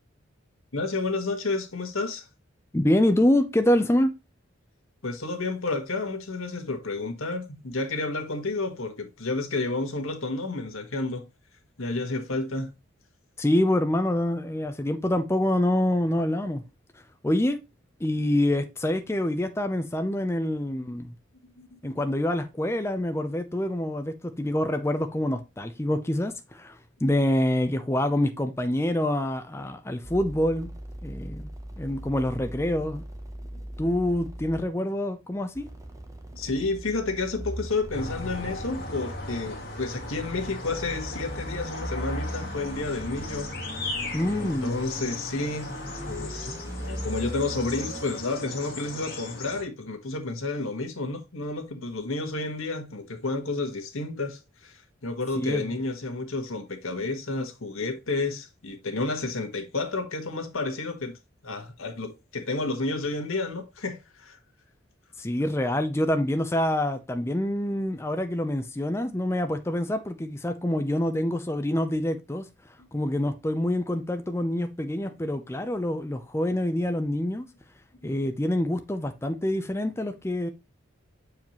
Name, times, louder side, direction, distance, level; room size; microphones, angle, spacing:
voice 1, 0.7-2.3 5.0-11.2 11.8-12.7 21.6-21.9 36.3-43.5 44.3-45.8 46.1-46.5 46.8-61.1 61.4-64.4, left 3 dB, 85° left, 1.5 m, -31 dB
voice 2, 2.7-4.1 13.4-16.6 17.2-17.6 18.0-21.1 21.8-30.7 31.0-31.5 31.8-33.0 33.8-35.6 44.1-44.8 55.4-55.7 65.2-77.5 78.0-80.5, left 1 dB, 15° left, 0.5 m, -26 dB
sound 1, 30.0-34.7 35.5-48.2, right 1 dB, 15° right, 0.7 m, -39 dB
sound 2, 37.9-49.6, left 3 dB, 50° left, 2.0 m, -37 dB
7.2 x 4.8 x 3.0 m
head